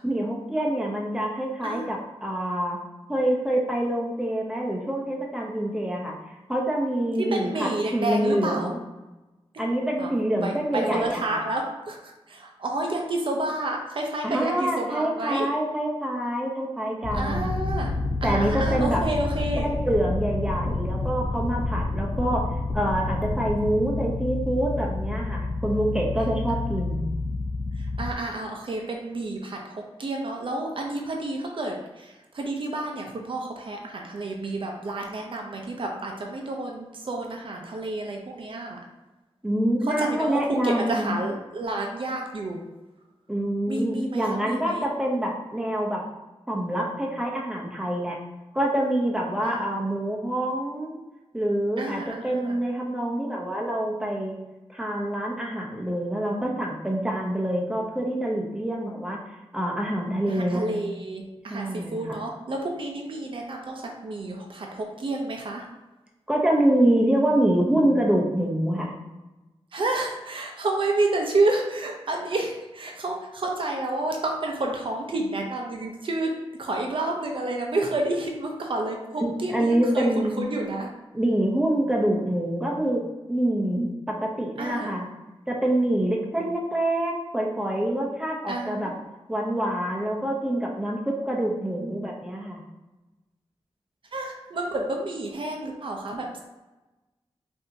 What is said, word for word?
หมี่ฮกเกี้ยนเนี่ยมันจะคล้ายๆกับอ่าเคยเคยไปโรงเจไหมหรือช่วงเทศกาลกินเจอะค่ะเขาจะมีที่หมี่เป็นหมี่ผัดสีแดงๆหรือเปล่าเหลืองๆอันนี้เป็นอ๋อสีเหลือไปงเส้นใไปคนละหญ่ๆค่ะ ทางแล้วอ๋อยากิโซบะคล้ายๆอ่ากับยากิโซคล้ายคบะไหมล้ายคล้ายคล้ายคล้ายคล้ายๆกัอ่านแต่อ่าอันนี้จะเป็นโอแบบเคโอเคเส้นเหลืองใหญ่ๆแล้วก็เขามาผัดแล้วก็เอ่ออาจจะใส่หมูใส่ซีฟู้ดแบบเนี้ยค่ะคนภูเก็ตก็จะชอบกินอ่าอ่าอ่าโอเคเป็นหมี่ผัดฮกเกี้ยนเนาะแล้วอันนี้พอดีถ้าเกิดพอดีที่บ้านเนี่ยคุณพ่อเขาแพ้อาหารทะเลมีแบบร้านแนะนำไหมที่แบบอาจจะไม่โดนโซนอาหารทะเลอะไรพวกเนี้ยอืมเข้าถ้าใจนะว่าถ้าแนะนภูเก็ตอาจจะหาำ ร้านยากอยู่อืมมีมีไหมอย่างนั้นก็คะมีไหมจะเป็นแบบแนวแบบสำรับคล้ายๆอาหารไทยแหละก็จะมีแบบว่าอ่าอ่าหมูฮ้องหรืออ่าอาจจะเป็นอ่าอ่าในทำนองที่แบบว่าเราไปทานร้านอาหารเลยแล้วเราก็สั่งเป็นจานไปเลยก็เพื่อที่จะหลีกเลี่ยงแบบว่าอ่าอาหารทะเลเนาะอาหารทะเลอาใช่หารซีฟู้ดค่ะ เนาะแล้วพวกนี้นี่มีแนะนำต้องสักหมี่ผัดฮกเกี้ยนไหมคะก็จะมีเรียกว่าหมี่หุ้นกระดูกหมูค่ะทำไมมีแต่ชื่ออันนี้เขาเข้าใจแล้วว่าต้องเป็นคนท้องถิ่นแนะนำจริงๆชื่อขออีกรอบหนึ่งอะไรนะไม่เคยได้ยินมาก่อนเลยฮกเกี้ยนอันนี่เคยนี้เป็นคุ้นๆอยู่นะหมี่หุ้นกระดูกหมูก็คือหมี่ปกติอ่าเนี่ยค่ะจะเป็นหมี่เล็กเส้นเล็กๆฝอยๆรสชาติออกอ่จะแบบา หวานๆแล้วก็กินกับน้ำซุปกระดูกหมูแบบเนี้ยค่ะมันเหมือนบะหมี่แห้งหรือเปล่าคะแบบ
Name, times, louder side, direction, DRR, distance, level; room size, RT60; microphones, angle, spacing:
voice 1, 0.0-2.8 3.1-6.1 6.5-8.8 9.6-11.4 14.2-17.6 18.2-19.0 19.6-22.5 22.7-27.1 39.4-41.1 43.3-46.0 46.5-48.2 48.5-51.0 51.3-54.4 54.7-59.2 59.5-60.7 61.5-62.2 66.3-68.9 79.2-80.3 81.1-85.1 85.5-88.9 89.3-92.6, right 1 dB, 5° right, -2 dB, 0.7 m, -26 dB
voice 2, 7.2-8.7 9.5-9.6 10.0-10.1 10.4-12.0 12.3-15.5 17.1-17.9 18.2-19.7 27.8-38.8 39.9-42.6 43.7-44.8 49.4-49.6 51.8-52.6 60.3-65.7 69.7-76.3 76.6-80.9 84.6-84.9 88.5-88.9 94.1-96.4, right 2 dB, 55° right, 1 dB, 0.6 m, -30 dB
sound 1, 17.0-28.1, left 2 dB, 65° left, 0.5 m, -29 dB
5.4 x 2.7 x 2.7 m, 1.1 s
wide cardioid pair, 130°, 11 cm